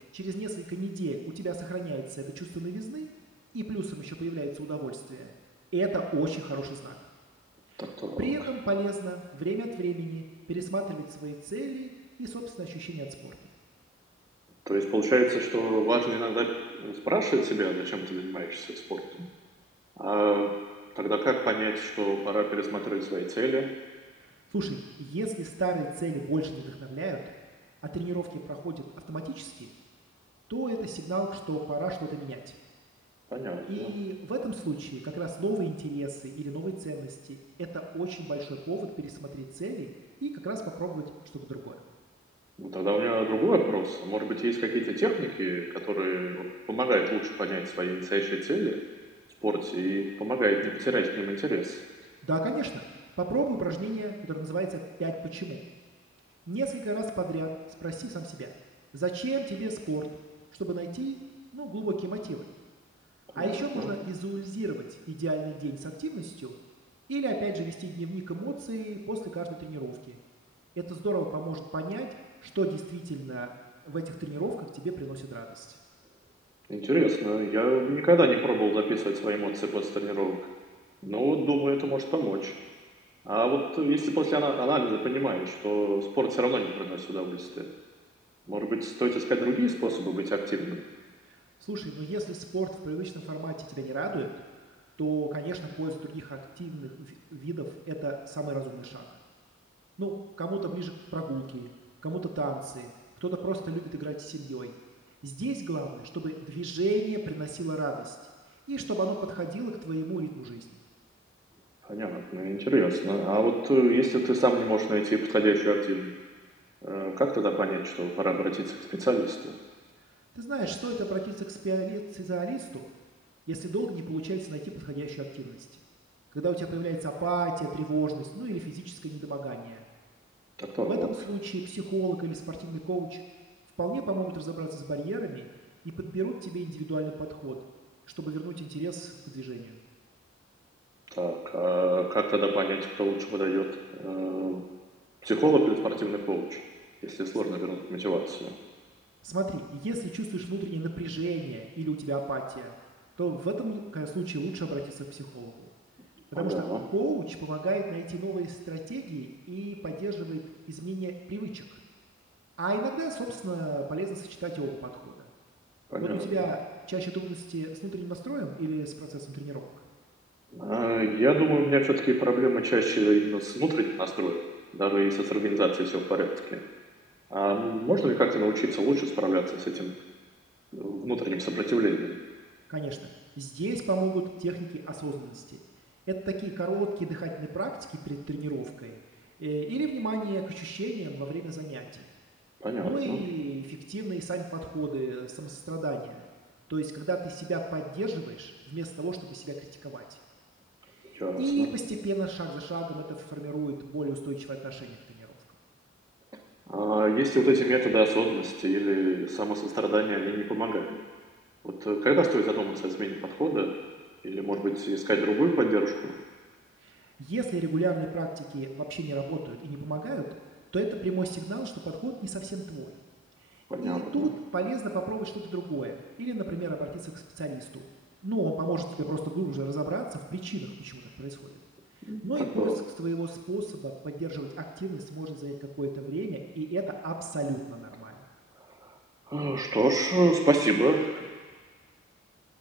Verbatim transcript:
через несколько недель у тебя сохраняется это чувство новизны, и плюсом еще появляется удовольствие, это очень хороший знак. При этом полезно время от времени пересматривать свои цели и собственное ощущение от спорта. То есть получается, что важно иногда спрашивать себя, зачем ты занимаешься спортом, а тогда как понять, что пора пересматривать свои цели? Слушай, если старые цели больше не вдохновляют, а тренировки проходят автоматически, то это сигнал, что пора что-то менять. Понятно. И в этом случае как раз новые интересы или новые ценности – это очень большой повод пересмотреть цели и как раз попробовать что-то другое. Ну, тогда у меня другой вопрос. Может быть, есть какие-то техники, которые помогают лучше понять свои настоящие цели в спорте и помогают не потерять к ним интерес? Да, конечно. Попробуй упражнение, которое называется «пять почему». Несколько раз подряд спроси сам себя, зачем тебе спорт, чтобы найти ну, глубокие мотивы. А еще можно визуализировать идеальный день с активностью или опять же вести дневник эмоций после каждой тренировки. Это здорово поможет понять, что действительно в этих тренировках тебе приносит радость. Интересно. Я никогда не пробовал записывать свои эмоции после тренировок. Но вот думаю, это может помочь. А вот если после анализа понимаешь, что спорт все равно не приносит удовольствия, может быть, стоит искать другие способы быть активным? Слушай, ну если спорт в привычном формате тебя не радует, то, конечно, поиск других активных видов – это самый разумный шаг. Ну, кому-то ближе к прогулке, кому-то танцы, кто-то просто любит играть с семьей. Здесь главное, чтобы движение приносило радость и чтобы оно подходило к твоему ритму жизни. Понятно, интересно. А вот если ты сам не можешь найти подходящую активность, как тогда понять, что пора обратиться к специалисту? Ты знаешь, стоит обратиться к специалисту, если долго не получается найти подходящую активность. Когда у тебя появляется апатия, тревожность, ну или физическое недомогание. Так, в этом случае психолог или спортивный коуч вполне помогут разобраться с барьерами и подберут тебе индивидуальный подход, чтобы вернуть интерес к движению. Так, а как тогда понять, кто лучше подойдет? Психолог или спортивный коуч, если сложно вернуть мотивацию? Смотри, если чувствуешь внутреннее напряжение или у тебя апатия, то в этом случае лучше обратиться к психологу. Потому что коуч помогает найти новые стратегии и поддерживает изменение привычек. А иногда, собственно, полезно сочетать оба подхода. Понятно. Вот у тебя чаще трудности с внутренним настроем или с процессом тренировок? Я думаю, у меня все-таки проблема чаще именно с внутренним настроем, даже если с организацией все в порядке. А можно ли как-то научиться лучше справляться с этим внутренним сопротивлением? Конечно. Здесь помогут техники осознанности. Это такие короткие дыхательные практики перед тренировкой или внимание к ощущениям во время занятий. Понятно. Ну и эффективные сами подходы самосострадания. То есть, когда ты себя поддерживаешь, вместо того, чтобы себя критиковать. Ясно. И постепенно, шаг за шагом, это формирует более устойчивое отношение к тренировкам. А если вот эти методы осознанности или самосострадания, они не помогают? Вот когда стоит задуматься о смене подхода? Или, может быть, искать другую поддержку? Если регулярные практики вообще не работают и не помогают, то это прямой сигнал, что подход не совсем твой. Понятно. И тут полезно попробовать что-то другое. Или, например, обратиться к специалисту. Ну, он поможет тебе просто глубже разобраться в причинах, почему так происходит. Но и поиск твоего способа поддерживать активность может занять какое-то время, и это абсолютно нормально. Что ж, спасибо.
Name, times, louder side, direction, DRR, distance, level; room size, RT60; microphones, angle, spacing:
voice 1, 0.1-3.1 3.5-5.3 5.7-6.9 7.7-7.9 8.2-11.9 12.2-13.4 24.5-27.2 27.9-29.7 30.5-32.4 33.7-39.9 40.2-41.0 41.3-41.7 52.2-52.7 53.2-55.6 56.5-57.5 57.8-58.5 58.9-60.1 60.6-61.2 61.5-62.4 63.3-66.6 67.1-70.2 70.8-72.1 72.4-73.5 73.8-75.7 91.6-94.3 95.0-99.0 100.0-101.7 102.0-102.9 103.2-104.7 105.2-108.2 108.7-110.7 120.3-122.8 123.5-125.7 126.3-129.8 130.9-133.2 133.8-135.5 136.0-137.6 138.2-139.8 149.2-152.7 153.2-155.7 156.3-160.4 160.7-161.8 162.6-165.3 166.0-166.6 166.9-169.6 182.7-183.0 183.4-185.6 186.1-189.0 189.4-192.1 192.8-196.2 196.7-199.6 199.8-200.0 201.0-205.3 216.8-220.2 220.7-222.9 223.8-227.9 228.2-231.5 232.2-238.2, right 3 dB, 90° right, 1 dB, 0.8 m, -33 dB
voice 2, 7.8-8.3 14.7-16.5 16.8-19.0 20.0-20.5 21.0-23.7 33.3-33.9 42.6-48.8 49.4-51.8 63.4-63.9 76.7-80.4 81.0-82.5 83.2-87.7 88.5-90.8 111.8-116.1 116.8-119.6 130.6-131.1 141.1-143.7 143.9-144.6 145.2-146.6 147.0-148.5 156.3-156.8 165.9-166.3 170.5-174.4 174.7-176.6 177.3-179.9 180.7-182.2 192.6-193.2 201.1-201.7 206.7-210.9 211.6-213.7 214.2-216.2 223.7-224.3 232.1-232.7 239.3-241.3, right 1 dB, 20° right, 3 dB, 0.9 m, -27 dB
10.5 x 8.4 x 6.5 m, 1.5 s
head